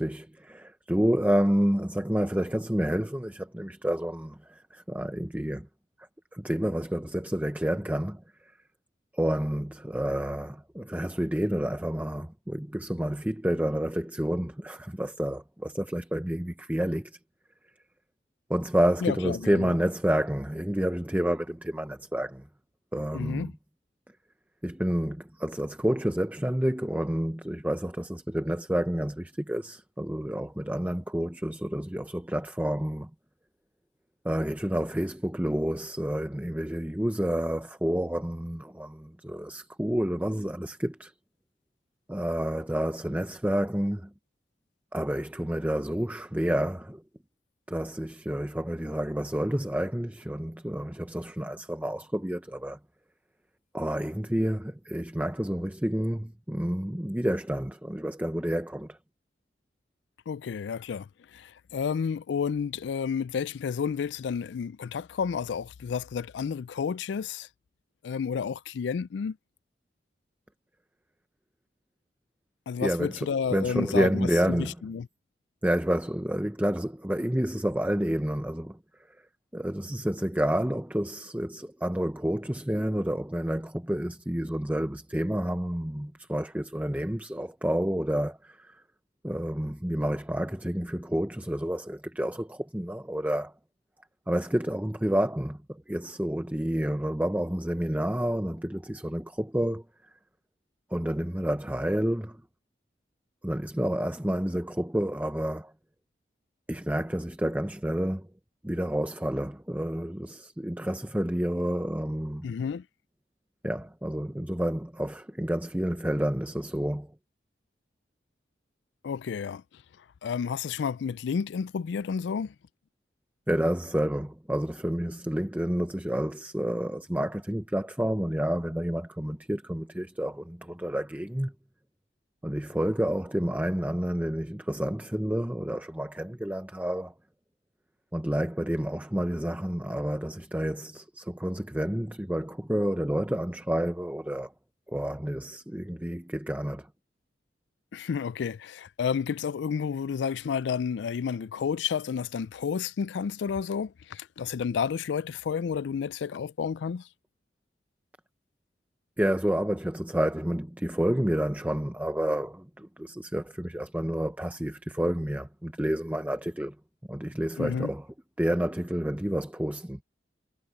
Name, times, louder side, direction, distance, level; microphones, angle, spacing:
voice 1, 0.0-5.7 6.3-8.2 9.1-17.2 18.5-22.5 22.9-23.5 24.6-33.1 34.2-41.1 42.1-44.1 44.9-47.0 47.7-52.8 53.7-59.0 72.8-74.8 75.6-78.8 79.5-88.8 89.2-93.5 94.3-99.8 100.9-102.4 103.4-105.7 106.7-108.3 108.6-112.5 113.6-117.1 123.5-131.5 132.4-137.1 138.1-144.5 144.9-146.9 159.2-166.7 167.1-168.1 168.4-170.0, equal, 10° right, 0.8 m, -29 dB
voice 2, 19.0-19.8 23.1-23.5 60.3-61.1 61.3-67.5 68.0-69.4 72.7-75.1 112.4-112.8 119.0-119.6 120.2-122.5 147.9-157.0 167.6-167.9, left 6 dB, 85° left, 0.4 m, -31 dB
head